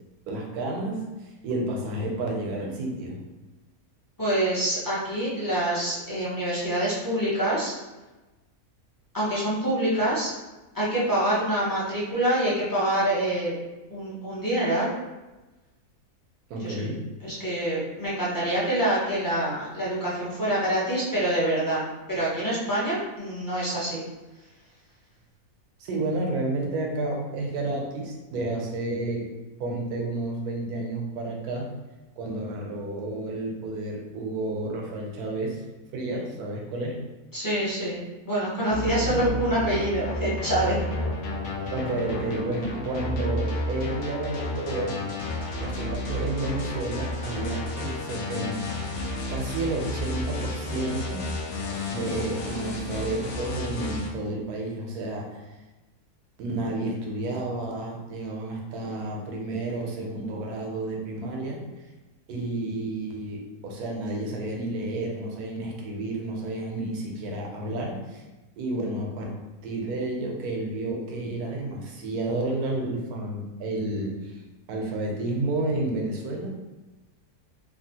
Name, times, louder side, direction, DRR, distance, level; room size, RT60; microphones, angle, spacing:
voice 1, 0.3-3.2 16.5-17.0 25.8-29.3 29.6-31.7 32.2-35.6 35.9-37.0 38.9-39.2 41.0-41.1 41.7-45.0 45.6-48.6 49.3-51.2 51.9-55.5 56.4-61.6 62.3-68.2 68.6-69.3 69.6-74.4 74.7-76.5, right 2 dB, 85° right, 0 dB, 1.2 m, -31 dB
voice 2, 4.2-7.7 9.1-10.3 10.7-13.5 13.9-14.9 16.6-16.7 17.2-24.0 37.3-38.0 38.2-40.8, right 1 dB, 20° left, -9 dB, 0.7 m, -26 dB
sound 1, 38.7-54.1, left 1 dB, 65° left, 0.8 m, -31 dB
3.2 x 2.3 x 2.8 m, 1.1 s
omnidirectional pair, 1.6 m